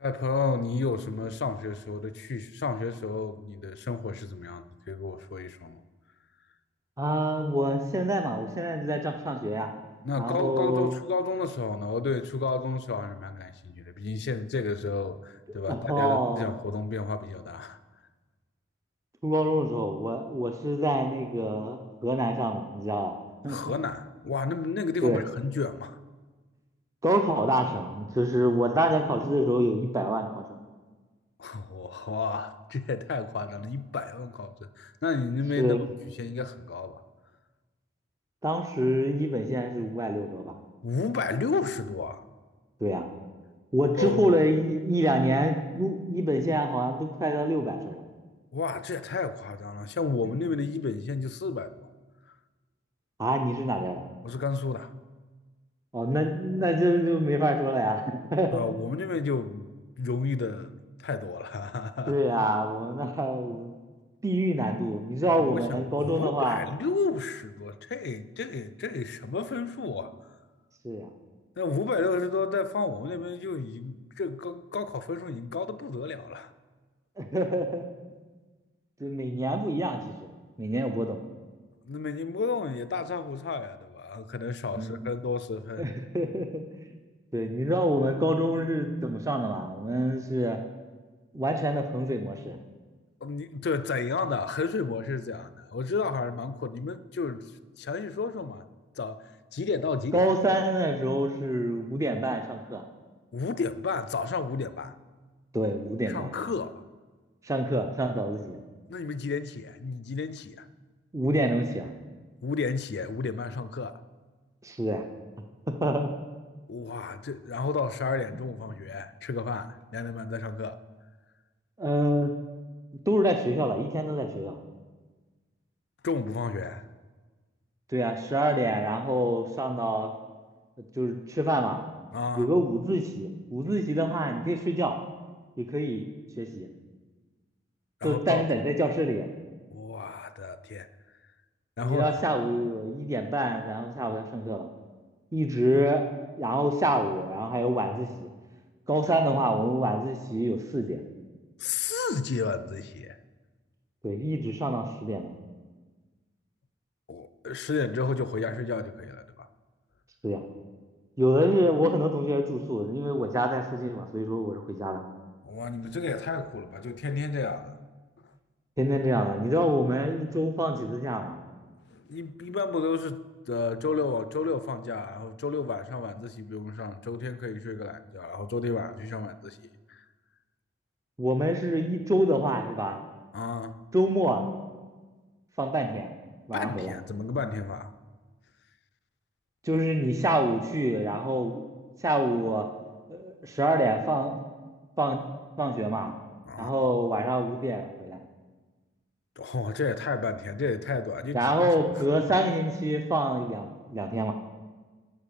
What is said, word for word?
哎，朋友，你有什么上学时候的趣事？上学时候你的生活是怎么样的？可以跟我说一说吗？啊，我现在嘛，我现在就在上上学呀，然那高高中初后，高中的时候呢？我对初高中的时候还是蛮感兴趣的，毕竟现这个时候，对吧？大家的思想活哦，动变化比较大。初高中的时候，我我是在那个河南上的，你知道吧？河南，哇，那那个地方不是对，很卷吗？高考大省，就是我当年考试的时候有一百万考生。哇哇，这也太夸张了，一百万考生，那你那边的录取是线应该很高吧？当时一本线是五百六多吧？五百六十多啊！对呀，我之后的哦，一一两年录一本线好像都快到六百分了。哇，这也太夸张了！像我们那边的一本线就四百多，啊！你是哪边的？我是甘肃的。哦，那那就就没法说了呀。啊，我们这边就容易的太多了。对呀，我那地狱难度，你知道我我想们高中的五百话，六十多，这这这什么分数啊？是呀，那五百六十多再放我们那边就已经这高高考分数已经高的不得了了。对，每年不一样，其实每年有波动。那美金波动也大差不差呀，对吧？可能少十分嗯，多十分。对，你知道我们高中是怎么上的吗？我们是完全的衡水模式。你这怎样的衡水模式是这样的？我知道还是蛮苦的，你们就是详细说说嘛。早几点到几点？高三的时候是五点半上课，五点半，早上五点半对，五点上半课。上课上早自习，那你们几点起？你几点起？五点钟起啊。五点起，五点半上课。是的呀，哇，这然后到十二点中午放学，吃个饭，两点半再上课。嗯，都是在学校了，一天都在学校。中午不放学。对呀，十二点，然后上到就是吃饭嘛，有个啊，午自习，午自习的话，你可以睡觉，也可以学习，都然后到，但是得在教室里。我的天，然后呢？一直到下午一点半，然后下午要上课了，一直，然后下午，然后还有晚自习。高三的话，我们晚自习有四节，四节晚自习。对，一直上到十点钟。我十点之后就回家睡觉就可以了，对吧？对呀，有的是我很多同学是住宿，因为我家在附近嘛，所以说我是回家的。哇，你们这个也太苦了吧，就天天这样的。天天这样的。你知道我们一周放几次假吗？一一般不都是呃周六周六放假，然后周六晚上晚自习不用上，周天可以睡个懒觉，然后周天晚上去上晚自习。我们是一周的话是吧？啊，周末放半天，晚上半天，回来。怎么个半天法？就是你下午去，然后下午呃十二点放放放学嘛，然啊，后晚上五点回来，哦，这也太半天，这也太短，就几然个小时。后隔三个星期放两两天嘛。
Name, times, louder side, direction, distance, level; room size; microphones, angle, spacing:
voice 1, 0.0-5.8 10.0-17.8 23.5-26.0 31.4-35.9 36.2-37.0 40.8-42.2 43.8-44.4 48.5-51.9 54.2-54.9 58.5-59.7 60.0-60.7 61.0-62.2 65.3-70.1 71.6-76.5 81.9-85.8 93.2-97.5 97.8-98.6 99.0-100.2 103.3-105.0 106.1-106.7 108.9-110.7 112.4-114.0 116.7-120.8 126.0-126.9 132.1-132.5 138.0-138.4 139.7-140.9 141.8-142.1 151.6-153.2 157.1-159.5 165.4-167.8 171.9-173.2 173.5-179.6 179.9-180.0 183.3-183.8 186.5-187.9 196.5-196.8 199.4-201.7 202.3-202.4, left 4 dB, 55° left, 0.4 m, -31 dB
voice 2, 7.0-9.7 10.2-10.9 15.7-16.5 19.2-23.1 23.4-23.7 25.0-25.2 27.0-30.6 35.6-35.8 38.4-40.6 42.8-43.1 43.7-48.0 50.3-50.4 53.2-54.0 55.9-58.6 62.1-63.7 64.2-66.6 70.8-71.1 77.2-77.8 79.0-80.0 80.6-81.2 84.8-85.0 85.8-86.6 87.3-90.6 91.3-92.6 100.1-102.8 105.5-106.3 107.4-108.6 111.1-111.9 114.6-115.0 115.7-116.1 121.8-122.3 123.1-124.6 127.9-130.1 131.0-131.8 132.4-135.0 135.6-136.1 136.4-136.7 138.0-139.3 141.8-144.7 145.3-146.1 146.4-148.3 148.9-151.0 154.0-155.3 160.2-160.4 161.2-165.0 168.8-171.4 181.2-183.0 183.9-184.5 185.6-186.1 186.5-186.9 189.6-191.6 192.0-192.7 193.1-194.4 195.0-195.2 195.6-196.1 196.6-198.2 201.3-204.3, equal, 15° right, 0.5 m, -27 dB
11.5 x 5.6 x 6.9 m
head